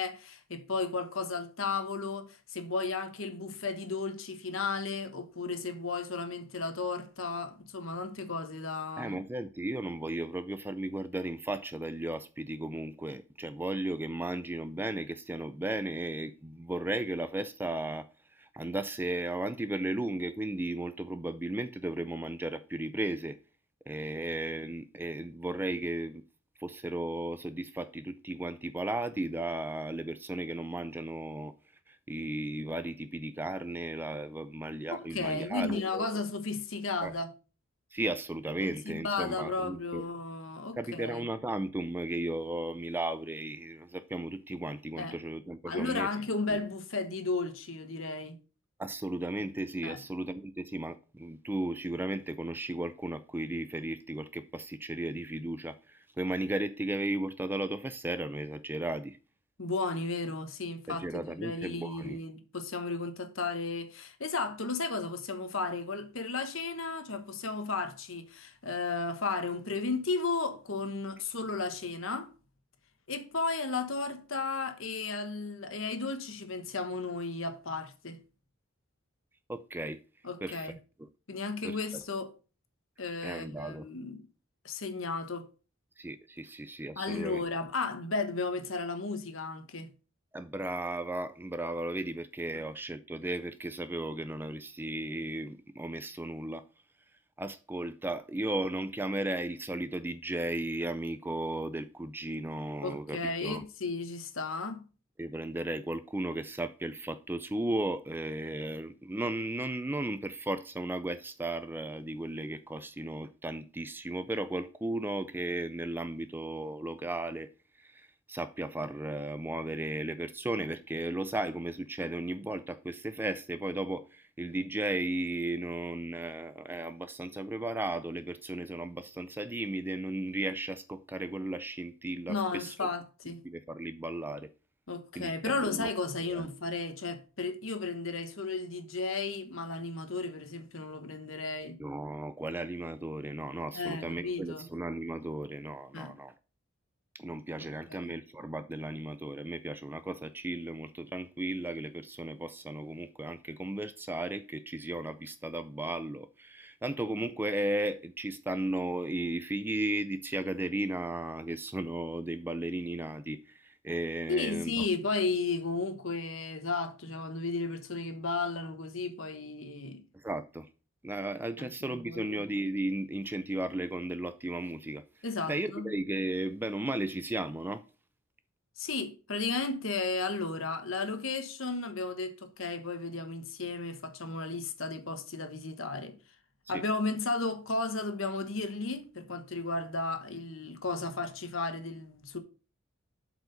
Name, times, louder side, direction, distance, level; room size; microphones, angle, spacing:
voice 1, 0.0-9.2 34.9-37.3 38.6-41.2 45.0-45.2 45.7-48.4 49.8-50.0 59.6-72.3 73.1-78.2 80.2-80.8 81.3-82.3 83.0-84.3 84.6-85.5 87.0-89.9 102.8-104.8 132.3-133.4 134.9-141.8 143.7-144.6 145.9-146.1 147.9-148.1 164.3-170.0 171.6-172.4 175.2-175.9 178.8-186.2 186.7-192.4, left 3 dB, 70° left, 1.2 m, -34 dB
voice 2, 9.0-18.0 18.4-23.4 23.9-26.2 26.6-31.5 31.9-36.1 37.0-37.1 37.9-40.0 40.8-46.1 46.5-46.6 48.8-59.2 60.9-62.2 79.5-80.0 80.4-80.7 81.6-82.0 83.2-83.9 86.0-87.4 90.3-96.6 97.4-103.6 105.2-117.5 117.8-132.8 133.4-134.5 135.2-135.9 136.3-136.5 141.8-146.3 147.1-164.9 170.1-170.7 171.0-175.0 175.5-177.8 186.7-186.8, right 1 dB, 10° right, 0.4 m, -35 dB
7.7 x 4.9 x 5.2 m
head